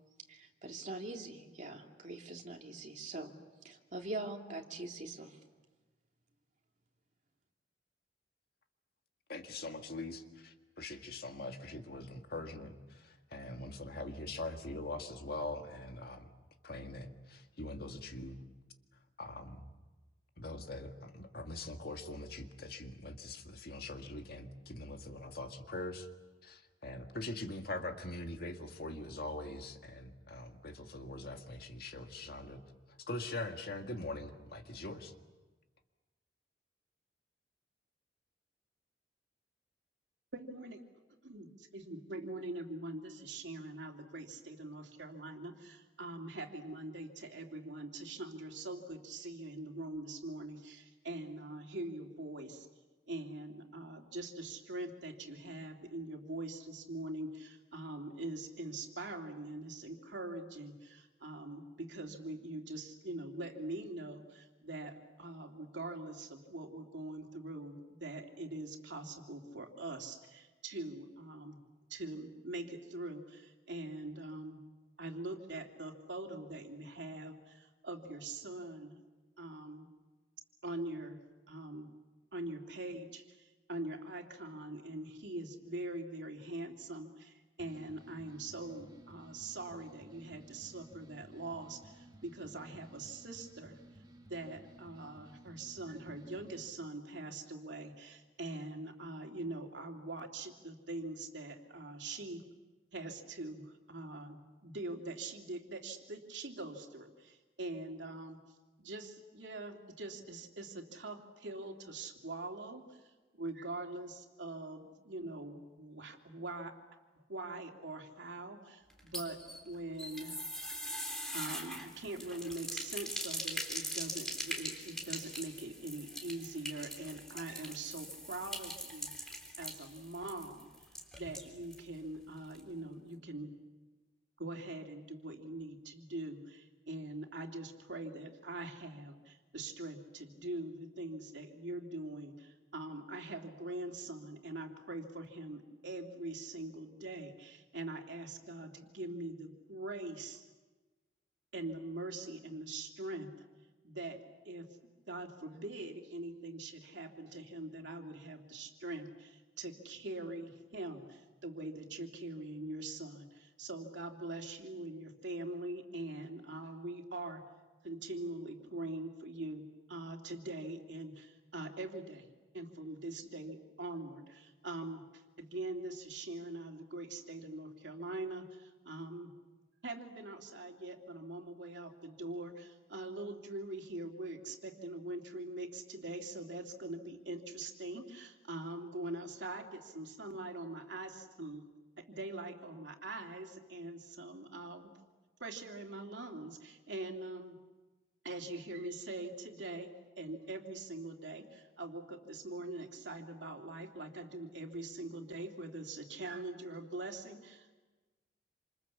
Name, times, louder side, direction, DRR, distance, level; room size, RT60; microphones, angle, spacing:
voice 1, 0.3-3.3 3.6-5.4, right 2 dB, 45° right, 1 dB, 2.7 m, -43 dB
voice 2, 9.3-16.3 16.6-18.4 19.2-19.6 20.4-26.1 26.4-32.6 33.1-35.1, left 2 dB, 55° left, 5 dB, 1.9 m, -43 dB
voice 3, 40.3-40.8 41.2-52.7 53.1-71.6 71.9-74.6 75.0-79.0 79.4-79.9 80.6-81.2 81.5-81.9 82.3-93.8 94.3-102.4 102.9-108.4 108.8-113.1 113.4-116.8 117.3-120.4 121.3-130.7 131.1-133.5 134.4-150.4 151.5-153.3 153.8-154.7 155.1-167.4 167.8-172.3 172.5-179.3 179.8-191.7 192.0-194.9 195.4-197.6 198.2-207.8, right 2 dB, 80° right, 2 dB, 2.9 m, -43 dB
sound 1, 87.6-96.7, right 1 dB, 25° right, 1.7 m, -57 dB
sound 2, 118.9-131.9 132.2-132.3 132.5-132.6, equal, 5° left, 3.7 m, -42 dB
28.0 x 27.5 x 7.2 m, 1.2 s
head